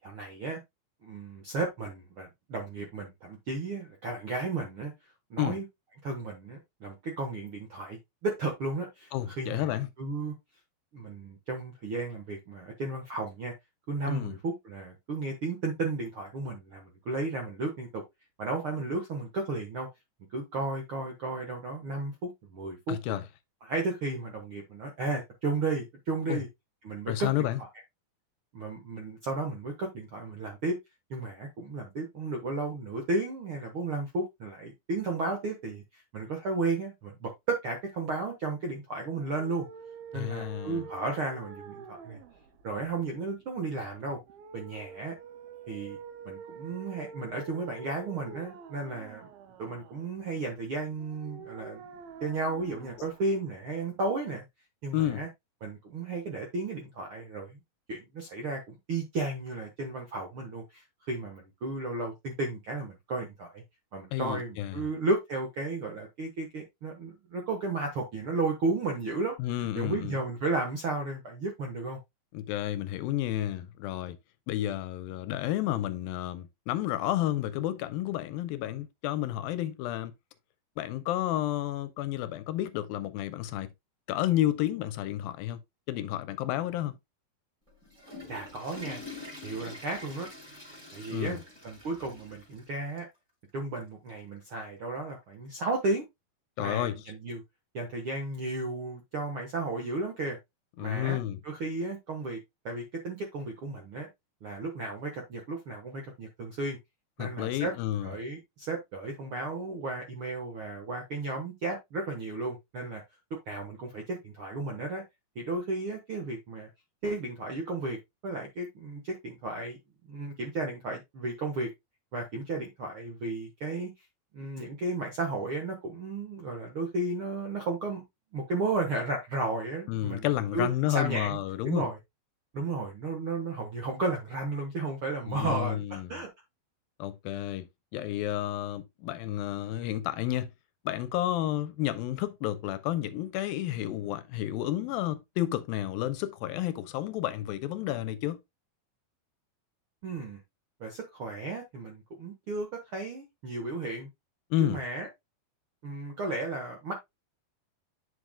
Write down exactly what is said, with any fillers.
Dạo này á, ừm, sếp mình và đồng nghiệp mình, thậm chí á là cả bạn gái mình á, Ừm. nói bản thân mình á là một cái con nghiện điện thoại đích thực luôn á. Và Ồ, khi vậy hả mà bạn? cứ mình trong thời gian làm việc mà ở trên văn phòng nha, cứ năm mười Ừm. phút là cứ nghe tiếng tinh tinh điện thoại của mình là mình cứ lấy ra mình lướt liên tục. Mà đâu phải mình lướt xong mình cất liền đâu, mình cứ coi, coi, coi đâu đó năm phút, rồi mười Ái phút, rồi trời! mãi tới khi mà đồng nghiệp mình nói: "Ê, tập trung đi, tập trung đi!" Ồ, thì mình mới rồi sao cất nữa điện bạn? thoại. Mà mình sau đó mình mới cất điện thoại mình làm tiếp, nhưng mà á cũng làm tiếp cũng hông được bao lâu, nửa tiếng hay là bốn lăm phút rồi lại tiếng thông báo tiếp. Thì mình có thói quen á, mình bật tất cả các thông báo trong cái điện thoại của mình lên luôn, nên là cứ À. hở ra là mình dùng điện thoại nè. Rồi á hông những cái lúc mình đi làm đâu, về nhà á thì mình cũng hay mình ở chung với bạn gái của mình á, nên là tụi mình cũng hay dành thời gian, gọi là, cho nhau, ví dụ như là coi phim nè, hay ăn tối nè. Nhưng mà Ừm. á, mình cũng hay cái để tiếng cái điện thoại, rồi chuyện nó xảy ra cũng y chang như là trên văn phòng của mình luôn. Khi mà mình cứ lâu lâu ting ting cái là mình coi điện thoại, mà mình Ây coi mình chà! cứ lướt theo cái, gọi là, cái cái cái nó nó có cái ma thuật gì nó lôi cuốn mình dữ lắm, Ừm, thì hông ừm, biết ừm. giờ mình phải làm sao đây, bạn giúp mình được hông? Ô kê, mình hiểu nha. Rồi, bây giờ, ờ, để mà mình, ờ, nắm rõ hơn về cái bối cảnh của bạn á, thì bạn cho mình hỏi đi là bạn có, ơ, coi như là, bạn có biết được là một ngày bạn xài cỡ nhiêu tiếng bạn xài điện thoại hông? Trên điện thoại bạn có báo cái đó hông? Chà, có nha, nhiều lần khác luôn á. Tại vì á, Ừm. lần cuối cùng mà mình kiểm tra á, thì trung bình một ngày mình xài đâu đó là khoảng sáu tiếng, Trời mà ơi! dành nhiều dành thời gian nhiều cho mạng xã hội dữ lắm kìa. Mà á, Ừm. đôi khi á, công việc tại vì cái tính chất công việc của mình á, là lúc nào cũng phải cập nhật, lúc nào cũng phải cập nhật thường xuyên, nên Hợp là lý, sếp ừm. gởi sếp gởi thông báo qua email và qua cái nhóm chat rất là nhiều luôn, nên là lúc nào mình cũng phải check điện thoại của mình hết á. Thì đôi khi á, cái việc mà check điện thoại giữa công việc với lại cái, ừm, check điện thoại, ừm, kiểm tra điện thoại vì công việc và kiểm tra điện thoại vì cái, ừm, những cái mạng xã hội á, nó cũng, gọi là, đôi khi nó nó không có một cái mối quan hệ rạch ròi á, Ừm, cái mình lằn cứ ranh nó hơi xao nhãng mờ, đúng đúng hông? rồi, đúng rồi, nó nó nó hầu như hông có lằn ranh luôn chứ hông phải là mờ. Ừm. Ô kê, vậy, ờ, bạn, ờ, hiện tại nha, bạn có nhận thức được là có những cái hiệu quả hiệu ứng, ơ, tiêu cực nào lên sức khỏe hay cuộc sống của bạn vì cái vấn đề này chưa? Ừm, về sức khỏe thì mình cũng chưa có thấy nhiều biểu hiện, nhưng mà Ừm. á, ừm, có lẽ là mắt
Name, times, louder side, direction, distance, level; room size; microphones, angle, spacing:
voice 1, 0.0-0.6 1.0-4.9 5.3-5.6 6.0-10.3 10.9-13.5 13.9-18.0 18.4-19.9 20.3-23.2 23.6-26.5 26.8-27.5 28.5-30.8 31.1-39.7 40.1-42.2 42.6-44.2 44.5-45.2 45.7-46.0 46.2-49.3 49.6-51.8 52.2-54.4 54.8-55.3 55.6-57.6 57.9-63.6 63.9-69.4 69.7-72.0 88.3-89.0 89.4-90.3 90.9-93.1 93.5-96.0 96.6-97.4 97.7-100.4 100.8-101.2 101.4-102.4 102.6-104.1 104.4-106.8 107.2-107.7 108.0-113.0 113.3-115.0 115.3-116.7 117.0-119.8 120.0-121.7 122.1-123.9 124.3-128.0 128.3-131.4 131.6-132.0 132.5-136.3 150.0-150.4 150.8-154.1 154.6-155.1 155.8-156.9, right 3 dB, 65° right, 1.3 m, -34 dB
voice 2, 9.1-9.9 14.1-14.3 22.9-23.2 26.3-26.4 27.1-27.6 40.1-40.8 53.0-53.1 54.9-55.2 64.1-64.8 69.4-70.2 72.3-74.2 74.5-80.1 80.8-83.7 84.1-85.6 85.9-87.0 91.1-91.4 96.6-97.0 100.8-101.4 107.2-108.1 129.9-131.9 135.3-136.1 137.0-140.5 140.9-148.4 154.5-154.8, left 13 dB, 85° left, 2.3 m, -31 dB
sound 1, 39.2-54.1, right 6 dB, 80° right, 2.7 m, -47 dB
Water / Toilet flush, 87.7-92.7 93.0-93.1 93.8-93.9 95.2-95.3, left 2 dB, 10° right, 3.6 m, -46 dB
9.4 x 6.3 x 2.2 m
omnidirectional pair, 4.3 m